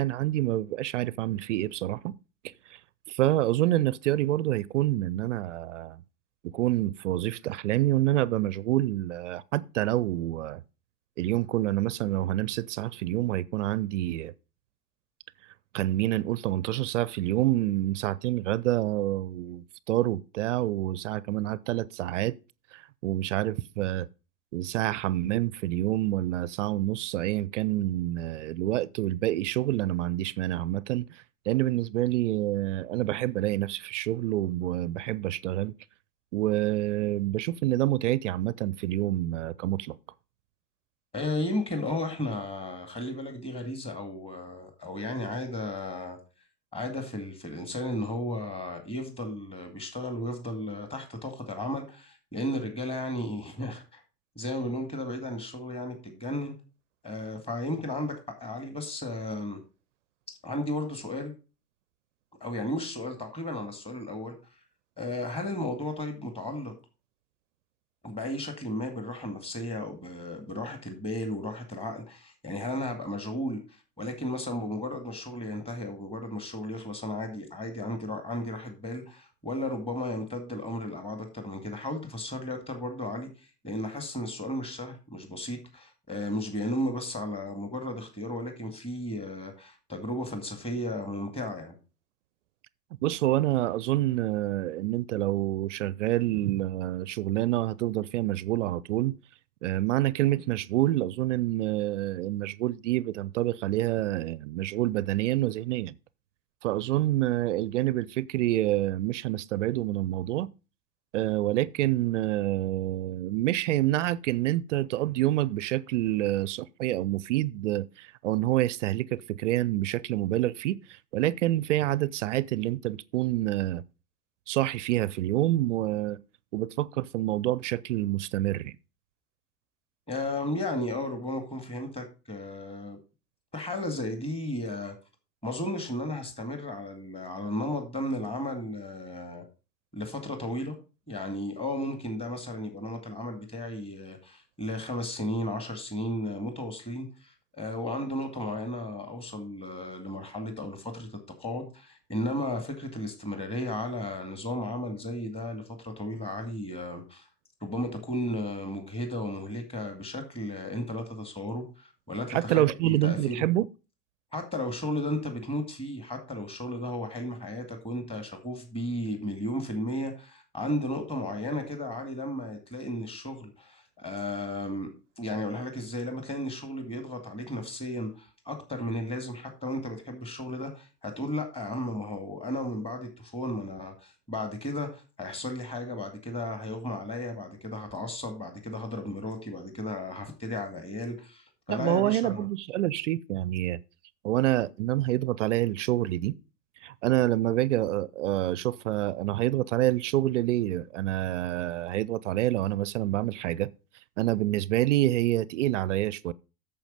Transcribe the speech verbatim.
أنا عندي ما بابقاش عارف أعمل فيه إيه بصراحة، فأظن إن اختياري برضه هيكون إن أنا يكون في وظيفة أحلامي، وإن أنا أبقى مشغول آه، حتى لو آه، اليوم كله. أنا مثلا لو هنام ست ساعات في اليوم وهيكون عندي، خلينا نقول تمنتاشر ساعة في اليوم، ساعتين غدا وفطار وبتاع، وساعة كمان على تلات ساعات، ومش عارف آه، ساعة حمام في اليوم ولا ساعة ونص أيا كان آه، الوقت، والباقي شغل. أنا ما عنديش مانع عامة، لأن بالنسبة لي آه، أنا بحب ألاقي نفسي في الشغل وبحب أشتغل، وبشوف إن ده متعتي عامة في اليوم آه، كمطلق. آه، يمكن اه احنا خلي بالك دي غريزة او او يعني عادة عادة في ال... في الانسان ان هو يفضل بيشتغل ويفضل تحت طاقة العمل، لان الرجالة يعني زي ما بنقول كده بعيد عن الشغل يعني بتتجنن. آه، فيمكن عندك حق يا علي، بس آه، عندي برضه سؤال، او يعني مش سؤال، تعقيبا على السؤال الاول. آه، هل الموضوع طيب متعلق بأي شكل ما بالراحة النفسية وبراحة البال وراحة العقل؟ يعني هل أنا هبقى مشغول ولكن مثلا بمجرد ما الشغل ينتهي أو بمجرد ما الشغل يخلص أنا عادي عادي عندي را- عندي راحة بال، ولا ربما يمتد الأمر لأبعاد أكتر من كده؟ حاول تفسر لي أكتر برضو يا علي، لأن حاسس إن السؤال مش سهل مش بسيط. آه، مش بينم بس على مجرد اختيار، ولكن في آه، تجربة فلسفية ممتعة يعني. بص، هو انا اظن آه، ان انت لو شغال آه، شغلانه هتفضل فيها مشغول على طول. آه، معنى كلمه مشغول، اظن ان آه، المشغول دي بتنطبق عليها مشغول بدنيا وذهنيا. فاظن آه، الجانب الفكري آه، مش هنستبعده من الموضوع، آه، ولكن آه، مش هيمنعك ان انت تقضي يومك بشكل آه، صحي او مفيد، آه، او ان هو يستهلكك فكريا بشكل مبالغ فيه. ولكن في عدد ساعات اللي انت بتكون آه، صاحي فيها في اليوم و- وبتفكر في الموضوع بشكل مستمر يعني. آم، يعني اه ربما أكون فهمتك. آه، في حالة زي دي آه، ما أظنش إن أنا هستمر على ال- على النمط ده من العمل آه، لفترة طويلة. يعني اه ممكن ده مثلا يبقى نمط العمل بتاعي آه، لخمس سنين عشر سنين آه، متواصلين. آه، وعند نقطة معينة أوصل آه، لمرحلة أو لفترة التقاعد. إنما فكرة الاستمرارية على نظام عمل زي ده لفترة طويلة عالي آه، ربما تكون آه، مجهدة ومهلكة بشكل آه، أنت لا تتصوره ولا حتى لو تتخيل الشغل ده انت تأثيره. بتحبه. حتى لو الشغل ده انت بتموت فيه، حتى لو الشغل ده هو حلم حياتك وانت شغوف بيه مليون في المية، عند نقطة معينة كده يا علي لما تلاقي ان الشغل آم، يعني اقولها لك ازاي، لما تلاقي ان الشغل بيضغط عليك نفسيا اكتر من اللازم حتى وانت بتحب الشغل ده، هتقول لا يا عم، ما هو انا ومن بعد الطوفان، ما انا بعد كده هيحصل لي حاجة، بعد كده هيغمى عليا، بعد كده هتعصب، بعد كده هضرب مراتي، بعد كده هفتري على عيال. لا، فلا ما يا هو هنا برضه باشا. السؤال يا شريف يعني، هو انا ان انا هيضغط عليا الشغل دي، انا لما باجي أ- اشوفها انا هيضغط عليا الشغل ليه؟ انا هيضغط عليا لو انا مثلا بعمل حاجه انا بالنسبه لي هي تقيل عليا شويه،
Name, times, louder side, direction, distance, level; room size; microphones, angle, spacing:
voice 1, 0.0-2.1 2.7-2.8 3.1-6.0 6.5-10.6 11.2-14.3 15.7-22.3 22.7-24.1 24.5-35.7 36.3-40.0 93.0-99.2 99.6-105.9 106.6-110.5 111.1-123.8 124.5-126.2 126.5-128.7 162.3-163.7 191.7-193.8 194.2-196.3 196.8-203.7 204.2-206.3, right 15 dB, 50° right, 0.5 m, -27 dB
voice 2, 41.1-46.2 46.7-54.0 54.4-56.5 57.0-58.1 58.4-59.6 60.4-61.3 62.4-64.4 65.0-66.7 68.0-91.7 130.1-133.0 133.5-134.9 135.4-139.4 139.9-140.8 141.1-157.3 157.6-163.5 164.3-174.9 175.2-192.5, left 1 dB, 10° left, 2.2 m, -34 dB
9.0 x 7.0 x 5.2 m
figure-of-eight pair, 95°, 49 cm